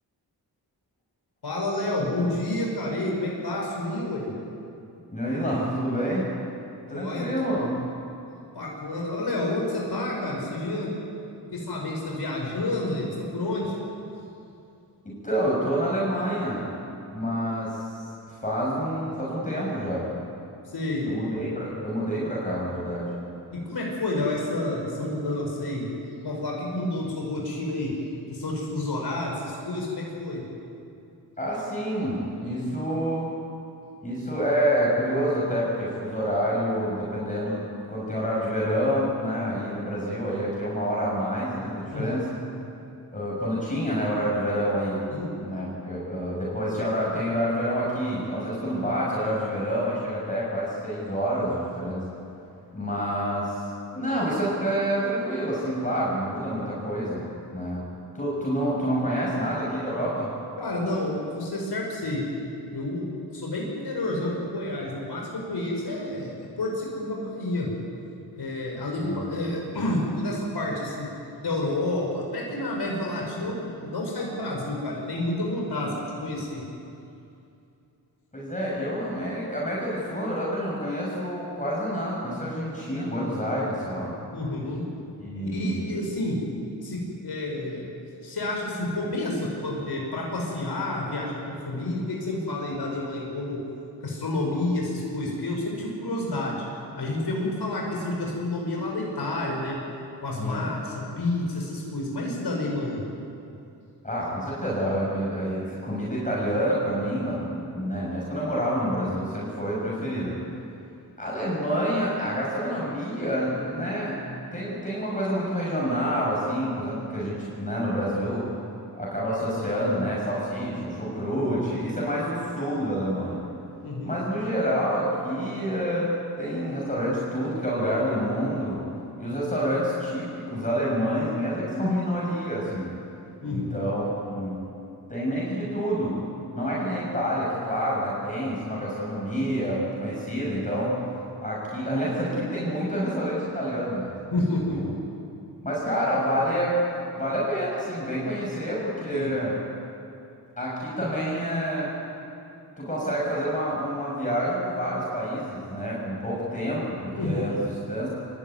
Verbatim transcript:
Fala, Léo. Bom dia, cara. E aí, como é que tá? Sumiu aí? E aí, Marcos, tudo bem? Olha, Tranquilo. bacana. Ô, Léo, onde você tá, cara? Esse dia, fiquei sabendo que você tá viajando aí. Você tá por onde? Então, eu tô na Alemanha, mas faz um, faz um tempo já. Eu Sei. mudei pra, eu mudei pra cá, na verdade. E como é que foi, Léo, essa, essa mudança aí? Vamos falar, o que que mudou de sua rotina aí? Questão de fuso horário, essas coisas, como é que foi? Ah, sim, isso, isso é curioso até, porque fuso horário, dependendo, quando tem horário de verão, né, aí no Brasil, aí aqui é uma hora a mais ainda de diferença. Uhum. Ah, quando tinha, né, horário de verão aí, Sim. né, porque, ah, depois tinha horário, tem horário de verão aqui, então às vezes quando bate horário de verão, aí chega até quase seis horas de diferença. Mas, não, isso é, é tranquilo, assim, claro, não muda muita coisa, né? Tu, tu não, tu não conhece nada aqui da Europa? Cara, não, vou ser certo pra você. Eu sou bem do interiorzão aqui do Goiás, né? O máximo que eu conheço é, é Porto Seguro da Bahia. É, Alema- é, toda essa parte assim da Europa, até que na América Latina, eu não saio do Brasil, cara. Eu tenho muita vontade assim, de conhecer. Pois é, eu, América, América do Sul, na verdade, eu não conheço quase nada, conheço a Argentina, Buenos Aires só. Uhum. E, E, e, assim, se, é, você acha assim, compensa para passear, viajar com a família? O que, que você me fala aí da Alemanha como gastronomia, essas coisas? Porque eu sempre tive curiosidade. A gente vê muito falar a questão de gastronomia lá da Itália, né? Com as é. massas, pizza, essas coisas. Mas e da Alemanha? Ah, com certeza, a- a- a comida italiana, para mim, né, mesmo quando eu morava no Brasil, sempre foi a preferida. A Alemanha, a gastronomia, né, tem, tem uma coisa muito regional, assim, por exemplo, que a gente, né, no Brasil acaba associando, né, salsicha, chucrute, isso é mais o sul da Alemanha. Mas, Uhum. no geral, aqui eh, tem restaurante de tudo que é lugar do mundo, e os restaurantes típicos alemães mesmo, eles são minoria, assim. Uhum. Então, tem meio que de tudo. Não é que nem a Itália, que, claro, né, tem uma gastronomia muito conhecida. Então, aqui, aliás, aqui tem muito restaurante italiano mesmo. O- Mas, cara, vale, a- vale a pena, assim, vem conhecer, porque aqui também é, tu consegue fazer uma, uma viagem por vários países, né, com pouco tempo, porque as Uhum. distâncias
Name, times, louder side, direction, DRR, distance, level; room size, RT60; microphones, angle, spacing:
voice 1, 1.4-4.3 6.9-7.3 8.5-10.9 11.5-13.7 20.7-21.1 23.5-27.9 28.3-30.4 41.9-42.2 45.1-45.3 60.6-62.2 62.7-67.7 68.4-71.1 71.4-76.6 84.3-84.8 85.4-86.4 86.8-87.8 88.2-93.6 94.0-96.6 97.0-99.7 100.2-103.0 123.8-124.2 133.4-133.8 144.3-144.8 149.1-149.3 157.1-157.6, left 2 dB, 90° left, -2 dB, 5.7 m, -29 dB
voice 2, 5.1-6.3 6.9-7.7 15.1-16.7 17.1-17.8 18.4-20.1 21.0-23.1 31.4-33.3 34.0-42.3 43.1-45.0 45.4-52.1 52.7-53.6 53.9-57.2 57.5-57.8 58.1-60.3 69.0-69.3 78.3-84.1 85.2-85.9 100.4-100.6 104.0-110.3 111.2-118.5 118.9-123.4 124.0-126.1 126.4-128.8 129.2-132.9 133.5-134.6 135.1-136.2 136.5-141.0 141.4-144.2 144.7-144.9 145.6-146.7 147.2-149.6 150.6-151.9 152.8-158.1, equal, 20° left, -5 dB, 7.5 m, -28 dB
24.5 x 23.0 x 9.5 m, 2.7 s
wide cardioid pair, 105°, 39 cm